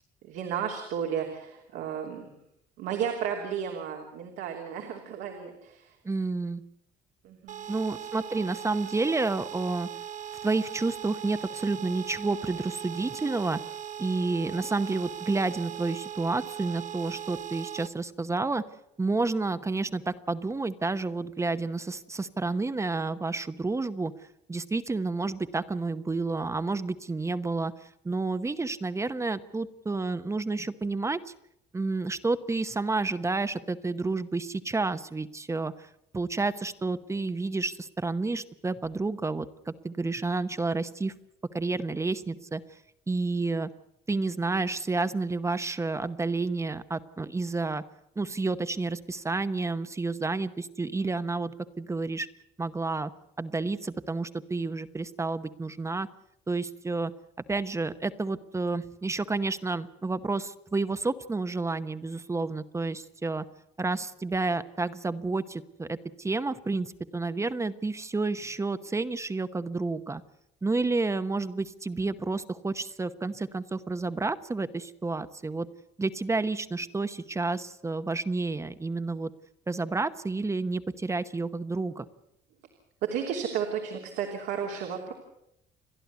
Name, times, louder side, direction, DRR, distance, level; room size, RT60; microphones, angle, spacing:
voice 1, 0.2-2.3 2.8-6.0 7.2-7.7 83.0-85.1, right 8 dB, 90° right, 0 dB, 3.1 m, -33 dB
voice 2, 6.0-6.6 7.7-9.9 10.4-13.6 14.0-18.6 19.0-24.1 24.5-31.3 31.7-41.1 41.5-42.6 43.1-43.7 44.1-47.8 48.2-52.3 52.6-53.1 53.4-56.1 56.5-57.1 57.5-63.4 63.8-70.2 70.6-75.7 76.0-79.3 79.7-82.0, right 3 dB, 15° right, 12 dB, 0.9 m, -30 dB
sound 1, 7.5-17.9, right 9 dB, 50° right, 0.9 m, -39 dB
29.5 x 11.0 x 8.2 m, 0.81 s
cardioid pair, 110°, 17 cm